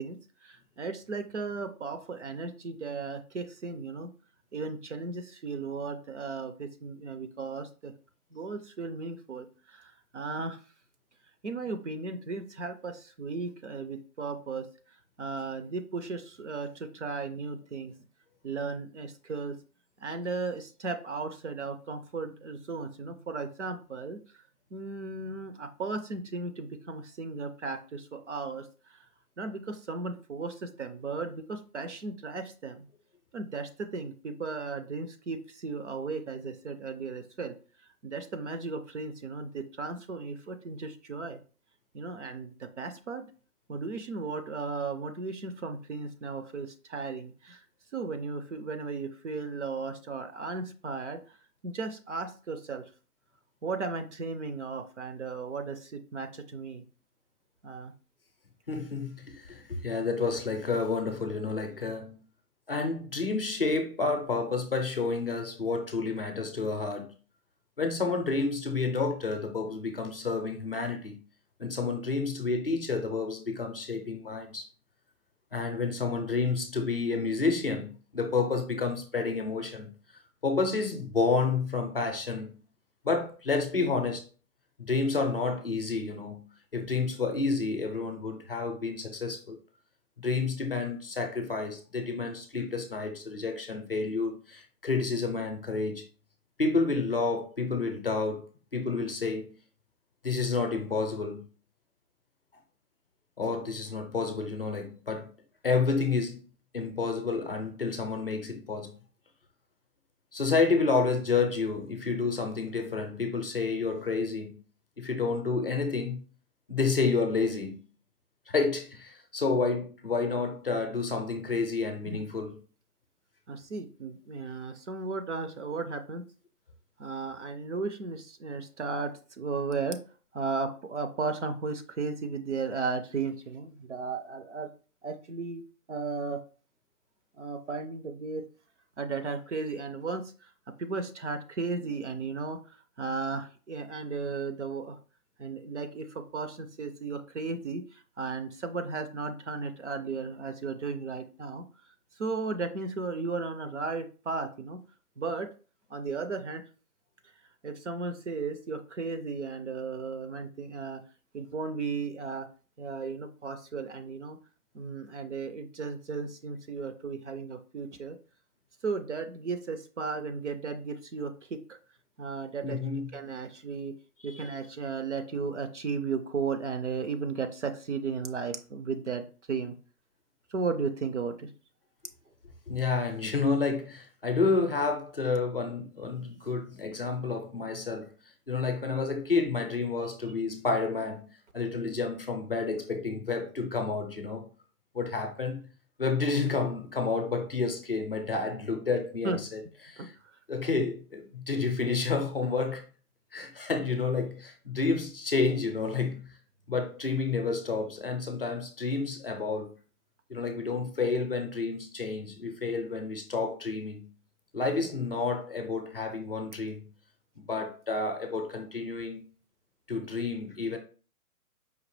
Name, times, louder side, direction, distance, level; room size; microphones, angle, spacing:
voice 1, 0.0-4.1 4.5-7.9 8.3-10.6 11.4-14.7 15.2-17.9 18.4-19.6 20.0-24.4 24.7-29.1 29.4-32.9 33.3-37.6 38.0-41.4 41.9-43.3 43.7-47.6 47.9-51.4 51.6-52.9 53.6-56.8 57.6-57.9 122.1-122.3 123.5-126.3 127.0-130.0 130.3-134.7 135.0-135.6 135.9-136.4 137.4-138.5 139.0-140.5 140.8-145.0 145.4-151.6 152.1-154.8 155.2-155.5 155.9-156.6 157.6-161.0 161.3-162.5 162.8-164.4 164.7-168.2 168.8-171.8 172.2-172.8 173.1-173.9 174.2-179.7 180.5-181.5 199.2-199.4 200.0-200.4 200.8-200.9, right 4 dB, 50° right, 0.5 m, -35 dB
voice 2, 58.7-62.2 62.7-67.1 67.8-71.2 71.6-74.7 75.5-79.9 80.4-82.5 83.0-84.3 84.8-89.6 90.2-96.1 96.6-98.4 98.7-99.5 100.2-101.4 103.4-105.3 105.6-106.4 106.7-109.0 110.3-114.6 115.0-116.2 116.7-117.8 118.5-122.6 172.6-173.1 174.2-174.5 182.7-188.1 188.5-191.3 191.5-194.5 194.9-195.6 196.0-199.6 199.9-200.1 200.5-202.8 203.3-206.3 206.7-209.7 210.3-214.1 214.5-216.8 217.4-219.2 219.9-220.8, left 4 dB, 40° left, 0.5 m, -30 dB
5.0 x 2.7 x 3.1 m
hypercardioid pair, 175°, 45 cm